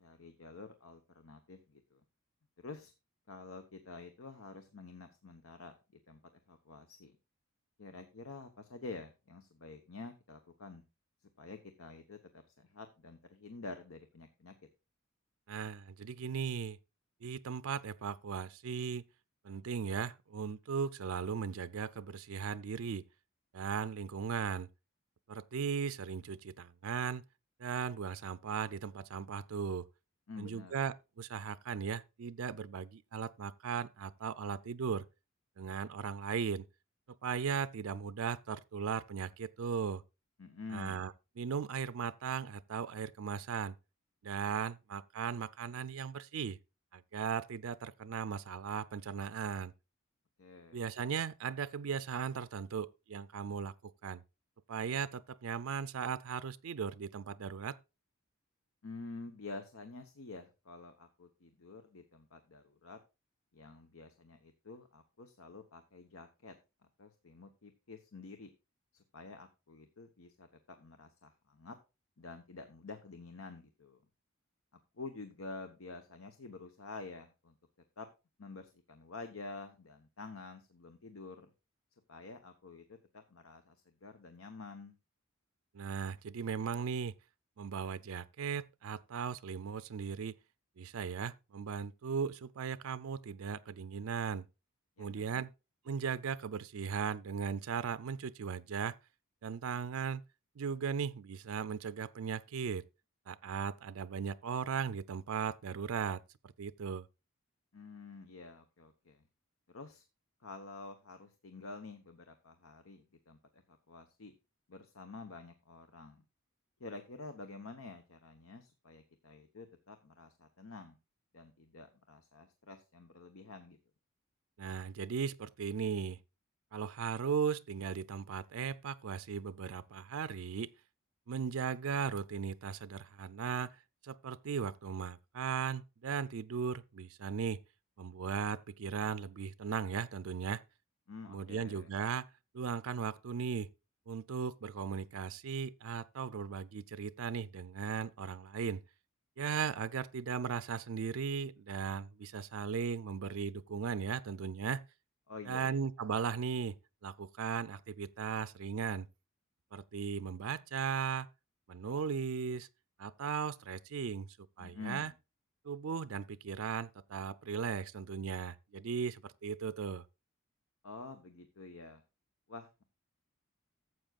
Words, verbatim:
cari jalur alternatif gitu. Terus kalau kita itu harus menginap sementara di tempat evakuasi, kira-kira apa saja ya yang sebaiknya kita lakukan supaya kita itu tetap sehat dan terhindar dari penyakit-penyakit? Nah, jadi gini, di tempat evakuasi penting ya untuk selalu menjaga kebersihan diri dan lingkungan, seperti sering cuci tangan dan buang sampah di tempat sampah tuh. Hmm, Dan benar. juga usahakan ya tidak berbagi alat makan atau alat tidur dengan orang lain supaya tidak mudah tertular penyakit tuh. Mhm. Nah, minum air matang atau air kemasan dan makan makanan yang bersih agar tidak terkena masalah pencernaan. Oke. Biasanya ada kebiasaan tertentu yang kamu lakukan supaya tetap nyaman saat harus tidur di tempat darurat. Mmm, biasanya sih ya kalau aku tidur di tempat darurat, yang biasanya itu aku selalu pakai jaket atau selimut tipis sendiri, supaya aku itu bisa tetap merasa hangat dan tidak mudah kedinginan gitu. Aku juga biasanya sih berusaha ya untuk tetap membersihkan wajah dan tangan sebelum tidur, supaya aku itu tetap merasa segar dan nyaman. Nah, jadi memang nih, membawa jaket atau selimut sendiri bisa ya membantu supaya kamu tidak kedinginan. Ya kan? Kemudian, menjaga kebersihan dengan cara mencuci wajah dan tangan juga nih bisa mencegah penyakit saat ada banyak orang di tempat darurat seperti itu. Hmm, iya, oke oke. Terus kalau harus tinggal nih beberapa hari di tempat evakuasi bersama banyak orang, kira-kira bagaimana ya caranya supaya kita itu tetap merasa tenang dan tidak merasa stres yang berlebihan gitu? Nah, jadi seperti ini. Kalau harus tinggal di tempat evakuasi beberapa hari, menjaga rutinitas sederhana seperti waktu makan dan tidur bisa nih membuat pikiran lebih tenang ya tentunya. Hmm, oke. Kemudian juga luangkan waktu nih untuk berkomunikasi atau berbagi cerita nih dengan orang lain. Ya, agar tidak merasa sendiri dan bisa saling memberi dukungan ya tentunya. Oh, iya iya. Dan cobalah nih lakukan aktivitas ringan seperti membaca, menulis, atau stretching supaya Mhm. tubuh dan pikiran tetap rileks tentunya. Jadi seperti itu tuh. Oh, begitu ya. Wah,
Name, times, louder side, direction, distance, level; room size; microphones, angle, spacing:
voice 1, 0.0-2.0 2.6-2.9 3.3-5.8 6.1-6.2 6.5-7.2 7.8-10.8 11.4-14.5 30.3-30.7 40.4-41.0 50.4-50.8 58.8-63.0 63.5-66.6 67.0-68.5 68.9-71.8 72.2-74.0 74.9-77.5 78.0-78.1 78.4-81.5 82.1-85.0 95.0-95.5 107.7-109.2 109.7-110.0 110.4-114.3 114.7-116.2 116.8-121.0 121.3-123.8 141.1-141.9 155.3-155.8 164.6-165.1 170.8-172.0 172.5-172.8, left 3 dB, 90° left, 1.0 m, -49 dB
voice 2, 15.5-16.8 17.2-19.0 19.4-23.0 23.5-24.7 25.3-27.2 27.6-29.9 30.4-35.0 35.6-36.6 37.2-40.0 40.7-43.7 44.2-46.6 46.9-49.7 50.7-54.2 54.7-57.8 85.7-87.1 87.6-90.3 90.8-94.4 95.0-95.5 95.9-99.0 99.4-100.2 100.6-102.8 103.3-106.2 106.6-107.1 124.6-126.2 126.7-130.7 131.3-133.7 134.0-137.6 138.0-140.6 141.3-142.3 142.5-143.7 144.1-148.8 149.4-154.8 155.5-156.8 157.0-159.1 159.7-161.3 161.7-162.7 163.0-164.3 164.6-165.1 165.6-170.0, right 6 dB, 85° right, 0.5 m, -37 dB
14.0 x 7.9 x 2.4 m
head